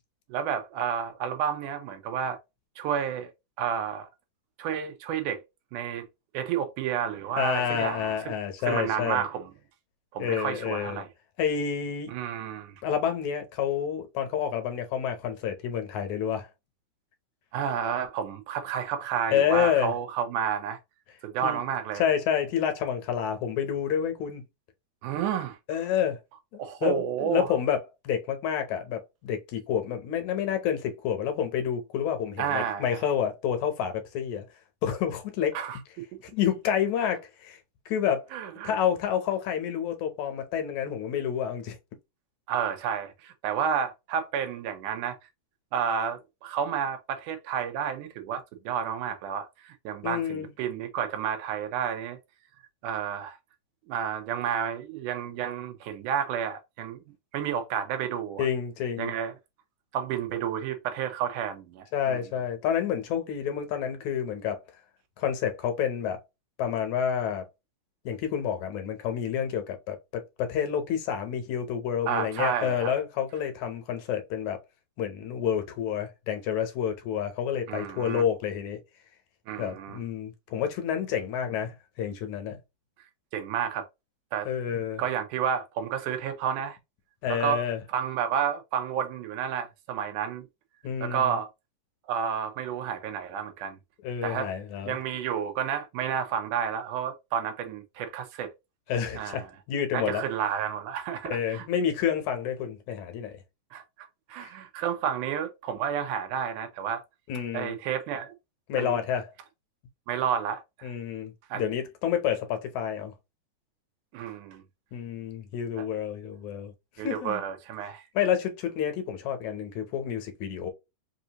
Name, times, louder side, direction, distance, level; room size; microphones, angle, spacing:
voice 1, 0.3-2.4 2.8-3.3 3.6-4.1 4.6-5.4 5.7-6.1 6.3-8.2 8.6-9.5 10.1-11.1 12.1-12.7 17.5-20.8 21.2-22.1 25.0-25.8 26.6-27.5 32.4-33.0 35.5-35.8 38.3-38.7 42.5-45.2 45.7-52.2 52.8-53.4 53.9-57.0 57.3-58.5 59.0-59.3 59.9-62.2 72.1-72.9 77.7-78.2 79.5-80.0 83.3-83.9 84.3-84.5 85.0-86.8 87.3-87.6 87.9-90.5 91.0-91.5 92.1-93.8 94.2-94.5 94.9-98.5 99.1-99.5 99.9-101.7 103.7-107.0 107.5-108.3 108.7-109.0 110.1-110.9 111.5-111.6 114.1-114.6 115.8-115.9 117.0-118.0, right 8 dB, 85° right, 2.3 m, -31 dB
voice 2, 7.4-9.3 10.2-11.0 11.4-12.1 12.8-16.5 19.3-19.9 21.4-21.6 22.0-24.4 25.7-26.2 26.5-34.4 34.8-35.6 36.3-37.6 37.9-38.3 38.6-41.8 50.0-50.5 58.4-59.1 61.9-64.6 65.2-66.2 66.6-67.5 68.1-74.6 75.0-78.8 79.6-82.6 84.5-85.0 87.2-87.8 90.8-91.4 94.0-95.0 98.9-100.2 101.3-103.4 104.4-104.5 107.3-107.8 108.7-109.3 110.8-113.1 114.9-116.7 117.0-117.4 118.1-120.7, left 8 dB, 75° left, 2.1 m, -29 dB
5.4 x 2.5 x 2.9 m
omnidirectional pair, 3.5 m